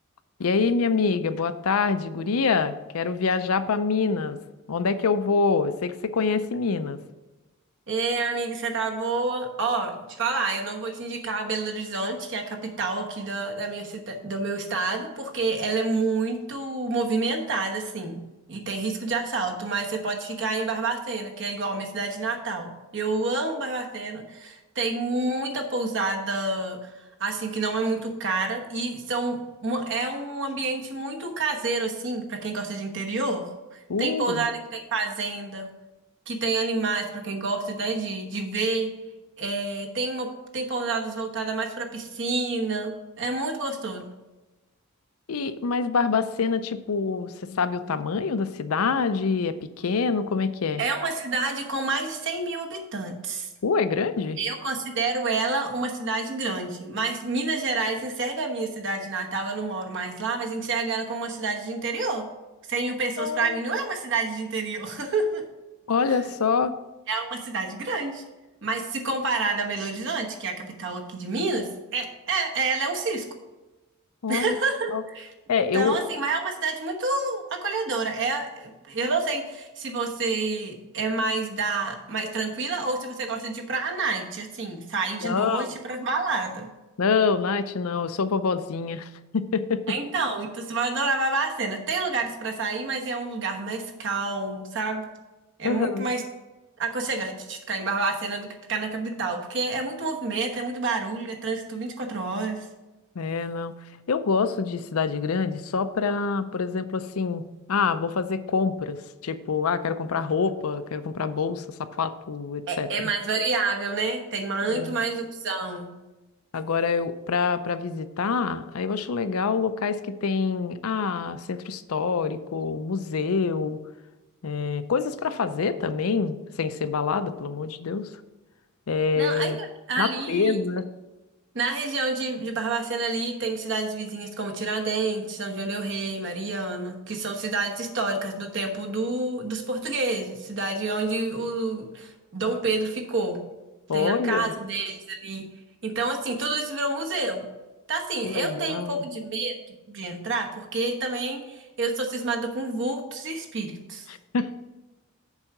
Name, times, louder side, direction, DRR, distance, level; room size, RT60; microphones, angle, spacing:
voice 1, 0.4-4.4 4.7-7.0 33.9-34.4 45.3-50.8 53.6-54.4 63.2-63.6 65.9-66.7 74.2-74.5 74.9-75.0 75.5-76.0 85.2-85.7 87.0-89.9 95.6-96.1 103.2-103.7 104.1-107.4 107.7-113.1 114.7-115.0 116.5-123.8 124.4-128.1 128.9-129.6 130.0-130.8 143.9-144.5 148.2-149.1 154.1-154.5, left 5 dB, 85° left, 12 dB, 0.5 m, -26 dB
voice 2, 7.9-18.2 18.5-35.7 36.3-38.9 39.4-44.0 50.8-53.5 54.4-62.2 62.7-65.4 66.1-66.2 67.1-68.2 68.6-73.2 74.3-86.7 89.9-95.1 95.6-96.2 96.8-102.7 112.7-115.9 129.2-130.6 131.5-143.4 143.9-145.5 145.8-147.5 147.9-149.5 149.9-154.1, right 3 dB, 60° right, 3 dB, 1.2 m, -28 dB
7.2 x 4.8 x 6.6 m, 1.1 s
head